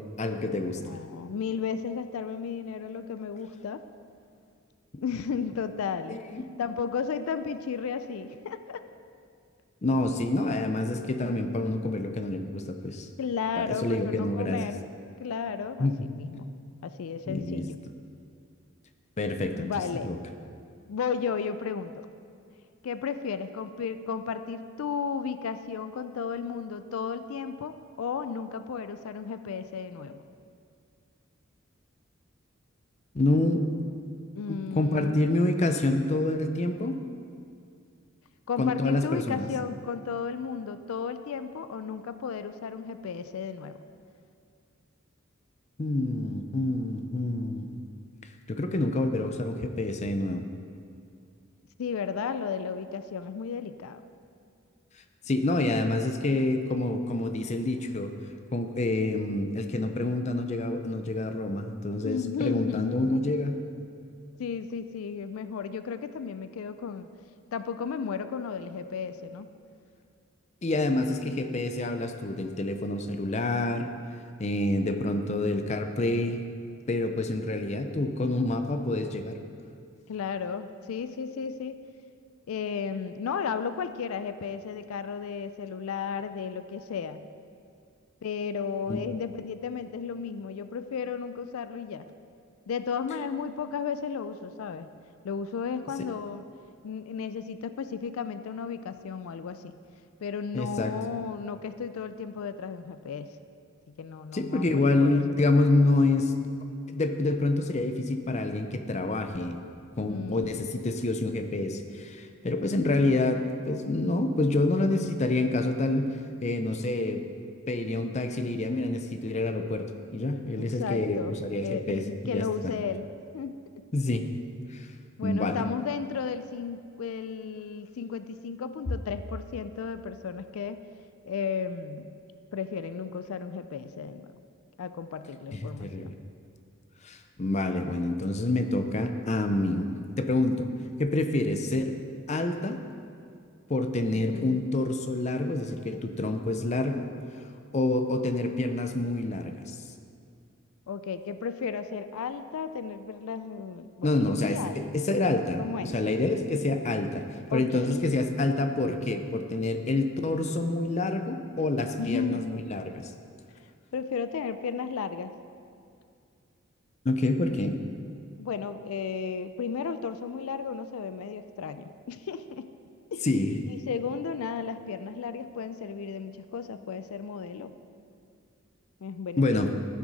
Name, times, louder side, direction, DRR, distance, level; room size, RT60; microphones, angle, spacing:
voice 1, 0.0-0.8 4.9-5.0 6.1-6.5 9.8-13.1 13.6-14.6 15.8-16.1 17.3-17.6 19.2-19.7 20.0-20.2 33.1-33.7 34.5-37.0 38.6-39.5 45.8-47.8 48.5-50.4 55.3-58.1 58.5-63.5 70.6-73.9 74.4-76.5 76.9-79.4 88.9-89.0 100.5-100.9 104.3-106.3 106.9-109.6 110.0-117.2 117.7-122.7 123.9-124.3 124.7-124.9 125.2-125.6 135.5-136.1 137.0-140.7 141.0-141.9 142.3-142.8 143.7-147.1 147.7-149.8 154.0-163.1 167.0-167.8 173.2-173.6 179.4-179.7, left 2 dB, 35° left, 7 dB, 0.5 m, -27 dB
voice 2, 0.7-3.8 5.0-6.2 6.6-8.8 13.2-14.8 15.2-16.5 16.8-17.8 19.6-20.1 20.9-21.9 22.8-30.2 34.3-35.2 38.5-43.8 51.8-54.0 62.0-63.1 64.4-67.1 67.5-69.5 80.1-81.8 82.5-87.3 88.2-92.1 92.7-94.9 95.2-96.5 96.8-99.7 100.2-103.3 104.0-105.2 110.1-110.5 120.5-121.3 121.6-123.1 123.3-123.6 125.2-130.8 131.2-132.1 132.5-134.3 134.8-136.2 144.1-144.7 150.9-154.9 155.6-155.9 157.5-158.0 162.0-162.4 163.9-165.3 168.4-172.7 173.1-173.3 173.7-177.7 179.0-179.6, left 6 dB, 90° left, 11 dB, 0.4 m, -34 dB
13.5 x 6.0 x 4.1 m, 2.3 s
head